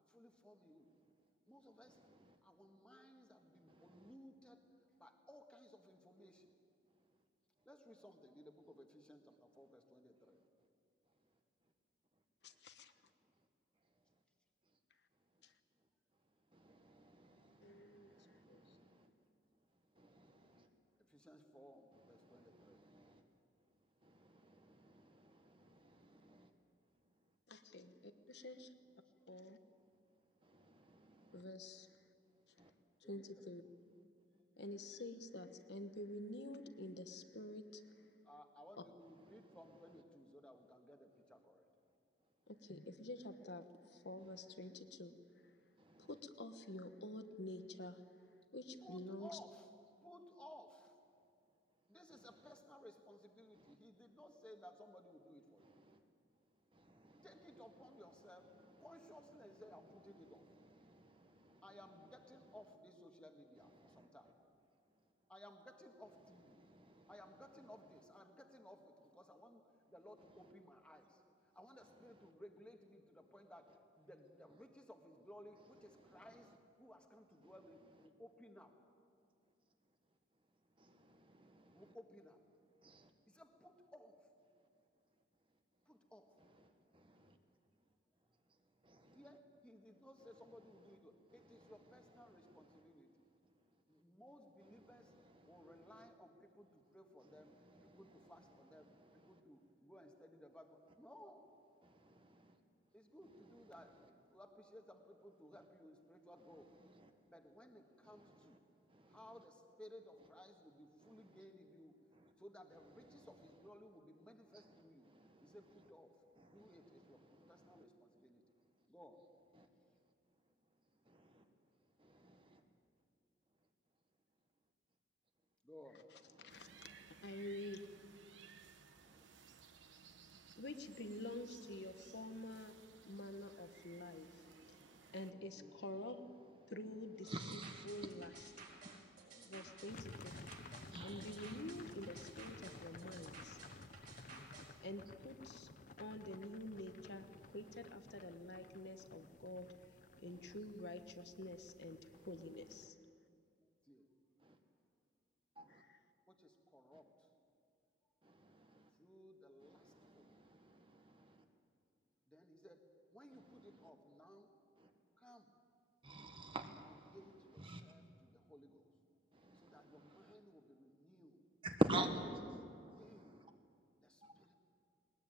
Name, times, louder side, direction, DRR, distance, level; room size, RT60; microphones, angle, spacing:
voice 1, 0.1-0.9 1.4-2.0 2.4-4.6 5.0-6.5 7.6-10.4 21.0-22.8 29.0-29.1 33.0-33.6 38.2-41.7 48.8-49.7 50.0-50.9 51.9-55.7 57.2-58.5 58.8-60.5 61.6-64.3 65.3-66.6 67.1-69.6 69.9-71.2 71.5-76.5 76.8-78.7 81.7-82.4 83.3-84.3 85.8-86.3 89.1-93.1 93.9-95.1 95.4-97.5 97.8-101.5 102.9-106.7 107.3-108.6 109.1-112.0 112.4-115.1 115.4-118.4 118.9-119.2 125.6-126.0 135.3-135.8 139.3-139.8 153.8-154.1 156.3-157.3 159.0-160.3 162.3-162.8 163.1-164.5 165.2-165.5 166.7-168.9 169.5-171.4 172.0-172.5 172.7-173.4 174.0-174.6, equal, 5° left, 3 dB, 1.7 m, -60 dB
voice 2, 1.9-2.4 3.7-4.1 6.9-7.2 7.6-7.7 10.4-10.5 11.1-11.7 12.1-12.6 13.2-13.5 13.7-14.2 14.6-14.8 15.1-15.9 16.2-19.1 19.6-20.7 21.9-26.5 26.8-27.4 30.1-31.4 32.2-32.7 39.2-40.0 44.2-44.4 45.7-46.2 51.7-51.8 52.1-52.6 53.5-53.8 55.6-56.0 56.7-61.8 62.3-62.6 63.6-64.3 65.0-65.1 66.1-67.8 70.2-70.5 71.8-72.2 73.7-73.8 75.5-76.6 79.8-82.0 82.7-83.1 84.6-84.7 86.4-87.6 88.3-89.3 90.2-91.0 91.3-92.9 93.4-94.0 94.6-96.1 97.2-99.4 101.8-102.6 103.2-104.1 105.5-105.6 106.4-107.1 108.0-109.4 110.2-110.3 111.0-111.4 112.1-112.3 112.7-113.6 114.5-115.9 116.4-117.9 118.7-118.9 119.5-119.7 120.0-122.6 123.5-123.7 126.2-127.0 129.0-129.3 134.4-138.1 138.8-139.0 139.8-139.9 140.9-141.6 143.4-143.7 147.1-147.9 150.2-150.6 152.1-152.9 154.4-154.6 155.5-155.8 156.9-157.0 158.2-158.9 159.6-161.5 163.3-163.9 164.8-164.9 166.0-167.8 169.3-170.4 171.6-173.5 174.2-174.5, right 1 dB, 25° right, 6 dB, 1.4 m, -52 dB
voice 3, 12.4-12.9 15.4-15.5 17.6-18.1 18.5-18.6 27.5-28.7 29.3-29.6 31.3-31.9 33.0-33.6 34.6-37.8 42.5-45.2 46.1-48.0 48.5-49.3 126.4-127.8 130.6-132.7 133.0-134.4 135.1-136.2 136.7-137.3 137.9-138.3 139.5-140.3 141.0-143.6 144.8-145.7 146.0-149.7 150.2-153.0, left 1 dB, 65° left, 9 dB, 1.2 m, -49 dB
sound 1, 126.5-135.3, right 5 dB, 85° right, 1.1 m, -62 dB
sound 2, 137.3-144.7, right 4 dB, 45° right, 5.4 m, -57 dB
sound 3, 139.9-152.9, left 3 dB, 40° left, 0.7 m, -56 dB
20.5 x 20.0 x 9.1 m, 2.4 s
head